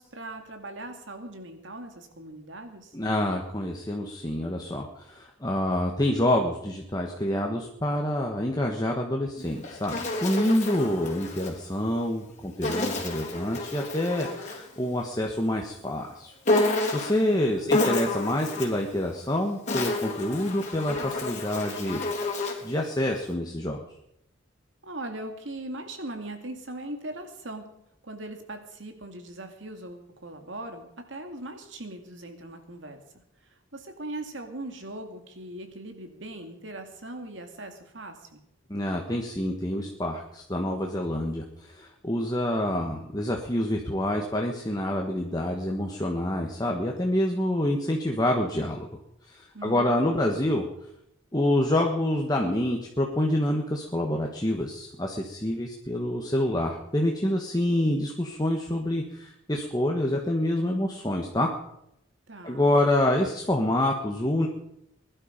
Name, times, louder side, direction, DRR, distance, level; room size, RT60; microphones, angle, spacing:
voice 1, 0.0-3.0 17.2-17.8 24.8-27.7 28.0-33.0 33.7-38.4 49.5-50.2 62.3-62.7, right 1 dB, 70° right, 5 dB, 2.5 m, -40 dB
voice 2, 2.9-16.3 16.9-22.0 22.6-23.8 38.7-48.9 49.3-50.6 51.3-61.5 62.4-64.5, left 1 dB, 20° left, 1 dB, 1.4 m, -27 dB
Insect, 9.4-11.6 12.6-14.7 16.4-17.3 17.7-18.8 19.5-22.7, left 2 dB, 40° left, 3.4 m, -29 dB
20.5 x 11.5 x 5.2 m, 0.79 s
head